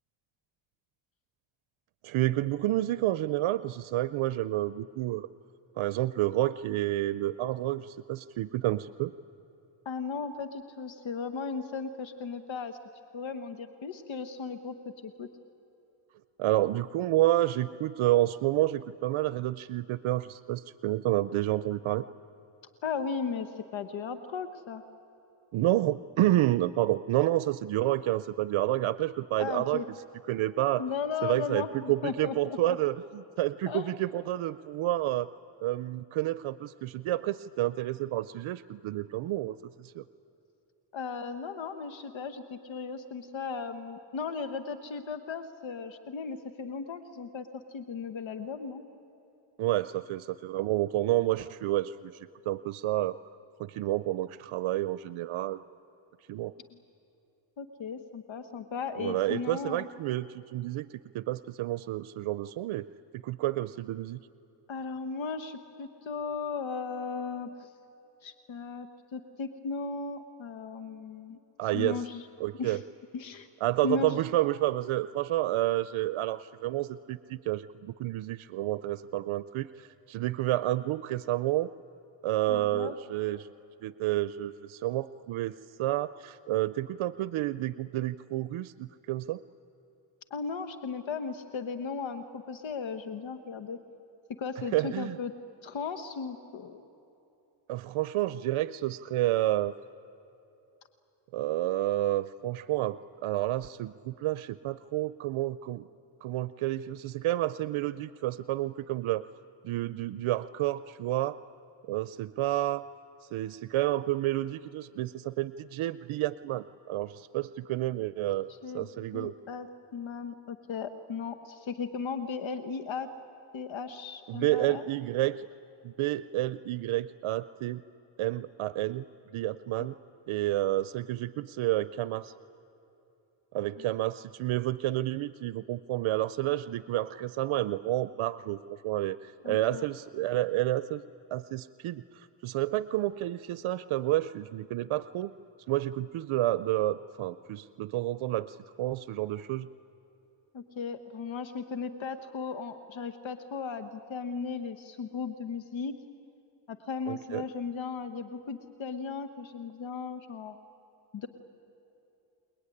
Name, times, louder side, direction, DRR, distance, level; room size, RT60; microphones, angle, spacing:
voice 1, 2.0-5.3 5.8-9.1 16.4-22.1 25.5-29.8 30.3-30.8 31.2-35.3 35.6-40.0 49.6-53.2 53.6-55.6 56.3-56.5 59.0-60.9 61.1-62.9 63.1-64.2 71.6-72.0 72.4-72.8 73.6-81.7 82.2-83.5 83.8-89.4 94.7-95.2 97.7-99.8 101.3-105.9 106.2-109.3 109.6-111.4 111.9-112.8 113.3-119.3 124.3-125.5 125.8-127.8 128.2-129.0 129.3-129.9 130.3-132.3 133.5-141.0 141.3-145.3 145.7-149.7 157.1-157.4, right 15 dB, 85° right, 16 dB, 0.6 m, -30 dB
voice 2, 9.8-12.8 13.1-14.7 15.0-15.3 22.8-24.8 29.4-29.8 30.8-32.8 33.7-33.9 40.9-48.8 57.6-59.9 64.7-67.7 68.2-71.4 71.7-72.2 72.6-72.8 73.1-73.5 73.8-74.2 82.5-82.9 90.3-93.8 94.4-95.3 95.6-96.8 118.6-118.9 119.1-119.7 119.9-123.1 123.5-124.8 129.8-129.9 133.8-133.9 139.4-139.8 150.5-155.9 156.7-160.6 161.1-161.3, left 5 dB, 70° left, 10 dB, 1.3 m, -36 dB
28.0 x 19.5 x 9.9 m, 2.9 s
cardioid pair, 75°, 47 cm